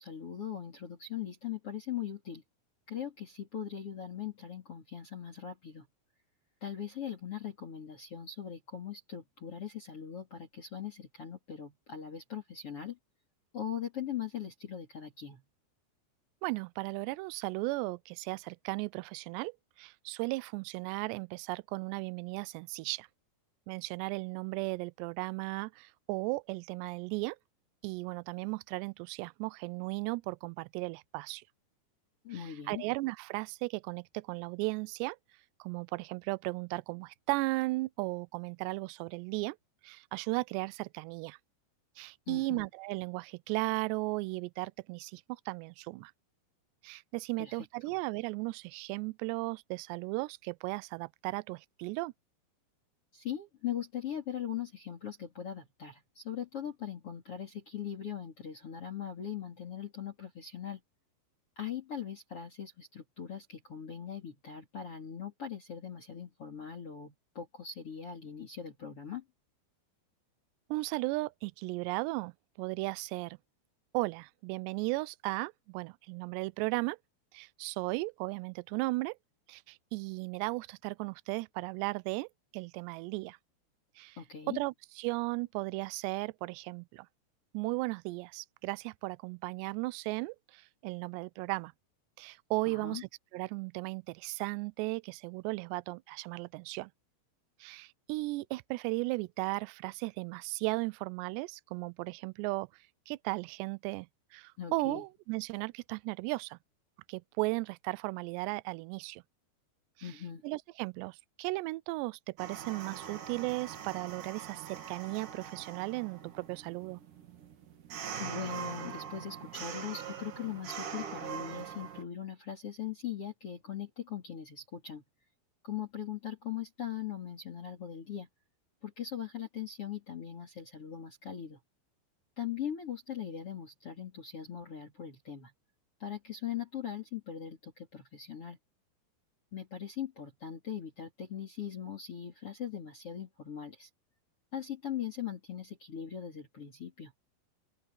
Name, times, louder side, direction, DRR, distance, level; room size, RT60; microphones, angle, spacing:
voice 1, 0.0-2.4 2.9-5.9 6.6-13.0 13.5-15.4 32.2-32.8 42.3-42.7 47.4-47.7 53.1-60.8 61.6-69.2 84.2-84.6 92.7-93.0 104.6-105.0 110.0-110.4 118.2-125.0 125.6-128.3 128.8-131.6 132.4-135.5 136.0-138.6 139.5-143.9 144.5-147.1, left 9 dB, 35° left, 3.6 m, -40 dB
voice 2, 16.4-23.1 23.7-27.4 27.8-31.4 32.4-35.2 35.6-39.6 39.8-41.4 42.0-46.1 46.8-52.1 70.7-72.3 72.6-73.4 73.9-77.0 77.3-79.2 79.5-83.4 84.0-84.2 84.6-87.1 87.5-91.7 92.2-96.9 97.6-102.7 103.1-106.6 107.1-109.2 110.0-110.1 110.4-117.0, right 24 dB, 85° right, 2.7 m, -36 dB
sound 1, 112.4-122.0, right 8 dB, 50° right, 3.3 m, -43 dB
open air
omnidirectional pair, 5.0 m